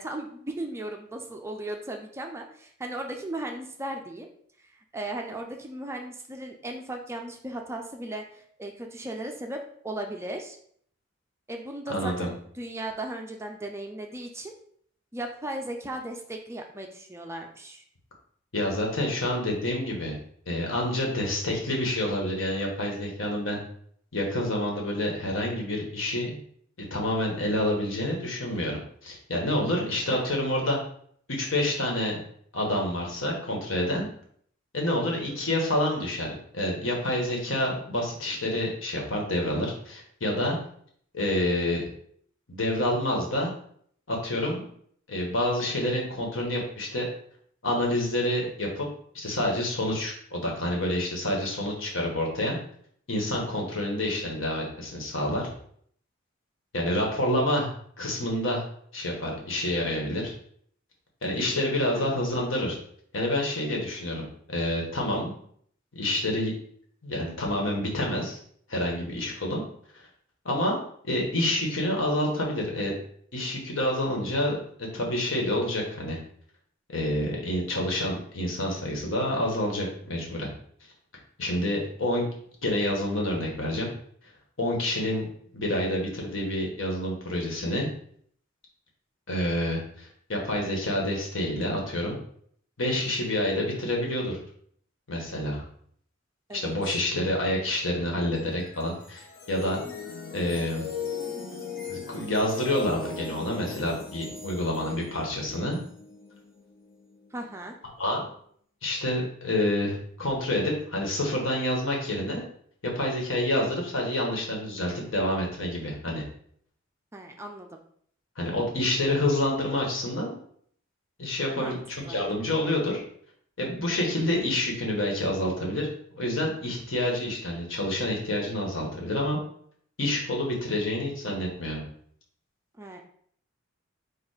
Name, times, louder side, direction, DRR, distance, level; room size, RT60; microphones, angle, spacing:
voice 1, 0.0-4.3 4.6-10.6 11.5-14.5 15.1-17.8 30.1-30.4 62.0-62.3 96.5-96.7 107.3-107.7 117.1-117.8 121.5-121.8 122.1-122.2 124.1-124.2 132.8-133.0, right 1 dB, 15° right, 3 dB, 0.4 m, -37 dB
voice 2, 11.9-12.3 18.5-20.2 20.5-23.6 24.1-26.4 26.9-30.8 31.3-32.1 32.5-34.1 34.7-40.6 41.1-41.8 42.5-43.5 44.1-44.6 45.1-47.0 47.6-48.9 49.1-52.6 53.1-55.5 56.7-57.7 58.0-58.6 58.9-60.3 61.2-62.8 63.1-65.3 65.9-66.5 67.0-68.4 68.7-69.6 70.4-70.8 71.0-72.9 73.3-76.2 76.9-80.5 81.4-82.3 82.6-83.9 84.6-85.3 85.5-87.9 89.3-92.2 92.8-94.4 95.1-95.6 96.5-99.8 100.3-100.8 101.8-105.8 108.0-108.3 108.8-112.4 112.8-116.2 118.4-120.3 121.2-123.0 123.6-125.9 126.1-129.4 130.0-131.8, left 1 dB, 70° left, -1 dB, 1.3 m, -28 dB
sound 1, 98.4-107.6, left 5 dB, 45° left, 0.9 m, -39 dB
4.5 x 2.4 x 4.8 m, 0.62 s
head